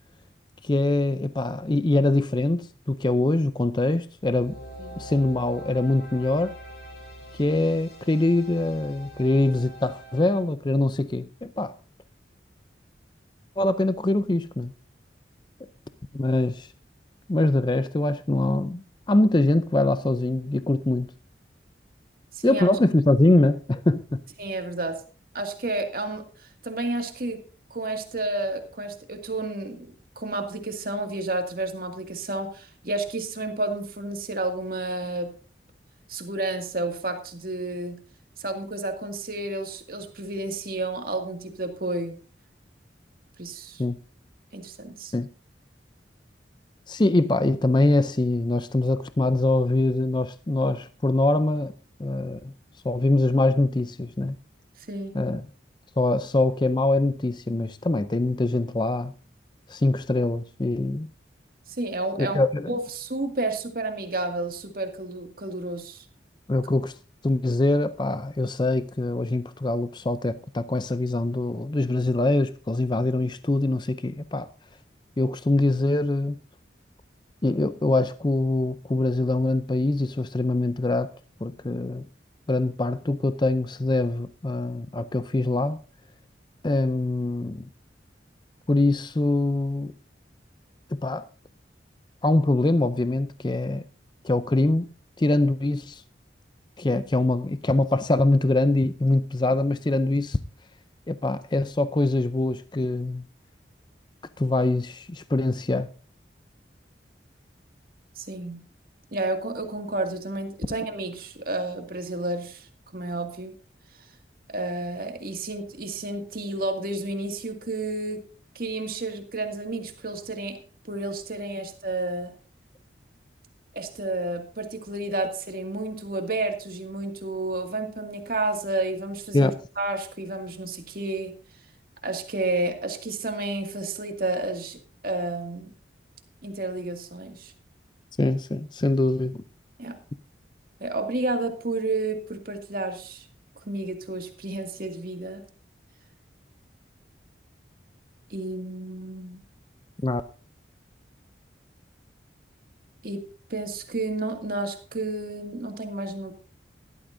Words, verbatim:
que é, epá, e, e era diferente do que é hoje, o contexto, era, sendo mau, era muito melhor, que é querer ir, eh, querer ir visitar a favela, querer não sei o quê. Epá, vale a pena correr o risco, não é? Mas, mas de resto, eu acho que não há. Há muita gente que vai lá sozinho e eu curto muito. Eu Sim, acho, próprio fui sozinho, né? sim, é verdade. Acho que é, é um, também acho que com esta, com esta, eu estou n- com uma aplicação, a viajar através de uma aplicação, e acho que isso também pode me fornecer alguma segurança, o facto de se alguma coisa acontecer, eles, eles providenciam algum tipo de apoio. Por isso Sim, é interessante. sim. Sim, e pá, e também é assim, nós estamos acostumados a ouvir, nós, nós por norma, eh, só ouvimos as más notícias, né? Sim, Eh, só, só o que é mau é notícia, mas também tem muita gente lá, cinco estrelas. E, sim, é um, é é, um é- povo super, super amigável, super calu- caloroso. é o que eu costumo dizer, pá, eu sei que hoje em Portugal o pessoal está com essa visão do- dos brasileiros, porque eles invadiram isto tudo e não sei o quê. Epá, eu costumo dizer, eh, eu, eu acho que o, que o Brasil é um grande país e sou extremamente grato, porque grande parte do que eu tenho se deve ah, ao que eu fiz lá. Hum, por isso, epá, há um problema, obviamente, que é, que é o crime. Tirando isso, que é, que é uma, que é uma parcela muito grande e muito pesada, mas tirando isso, epá, é só coisas boas que, que tu vais experienciar. Sim. Yeah, eu, co- eu concordo, eu também eu tenho amigos ah, brasileiros, como é óbvio, ah, e, sinto- e senti logo desde o início que queríamos ser grandes amigos por eles terem, por eles terem esta, esta particularidade de serem muito abertos e muito vem para a minha casa e vamos fazer um Yeah. churrasco e vamos não sei quê. Acho que é, acho que isso também facilita as ah, interligações. Sim, sim, sem dúvida. Yeah. Eh, Obrigada por, eh, por partilhares comigo a tua experiência de vida e, Nada. e penso que não, não, acho que não tenho mais nenhuma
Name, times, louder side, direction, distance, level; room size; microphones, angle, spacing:
voice 1, 0.6-4.6 5.0-6.6 7.3-11.7 13.6-14.7 16.1-16.7 17.3-21.1 22.4-24.2 43.8-44.0 45.1-45.3 46.9-51.7 52.0-52.5 52.8-54.4 55.1-55.4 56.0-59.1 59.7-61.1 62.2-62.7 66.5-67.0 67.2-74.5 75.2-76.4 77.4-81.1 81.4-82.0 82.5-85.8 86.6-87.7 88.7-89.9 90.9-91.2 92.2-93.8 94.2-94.9 95.2-96.0 96.8-100.4 101.1-103.2 104.4-105.9 129.3-129.6 138.2-139.4 150.0-150.2, left 2 dB, 25° left, 0.4 m, -23 dB
sound 1, 4.2-10.4, equal, 55° left, 4.0 m, -43 dB
voice 2, 22.3-22.7 24.4-25.0 25.3-26.3 26.6-27.4 27.7-35.3 36.1-38.0 38.4-42.2 43.4-43.8 44.5-45.1 54.9-55.2 61.7-62.4 62.7-66.0 99.5-99.6 108.2-108.6 109.1-112.7 112.9-113.5 114.5-118.2 118.6-120.6 120.8-122.3 123.7-131.4 132.0-135.7 136.4-137.5 139.8-140.0 140.8-143.3 143.7-145.4 148.3-149.4 153.0-153.2 153.5-156.4, right 2 dB, 50° right, 2.1 m, -31 dB
16.5 x 12.0 x 2.6 m
head